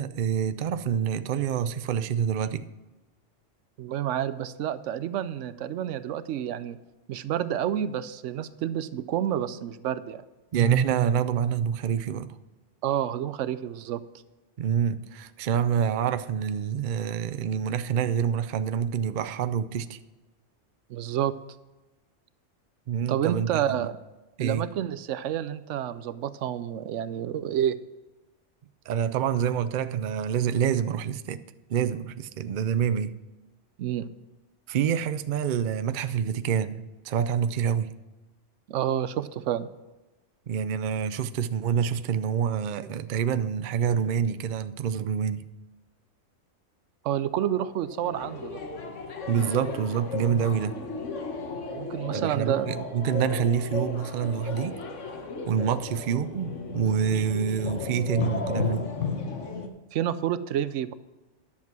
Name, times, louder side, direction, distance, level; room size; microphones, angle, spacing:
voice 1, 0.0-2.7 10.5-12.4 14.6-20.0 22.9-23.9 24.4-24.7 28.9-31.4 31.7-33.2 34.7-37.9 40.5-45.5 49.3-50.8 52.1-54.8 55.5-58.9, right 8 dB, 55° right, 0.6 m, -27 dB
voice 2, 3.8-6.8 7.1-10.2 12.8-14.0 20.9-21.3 23.1-23.9 24.4-27.8 33.8-34.1 38.7-39.7 47.0-48.6 51.7-52.7 59.9-60.9, right 10 dB, 85° right, 0.9 m, -29 dB
sound 1, 47.7-59.7, left 4 dB, 90° left, 1.4 m, -34 dB
11.0 x 7.4 x 6.0 m
omnidirectional pair, 1.2 m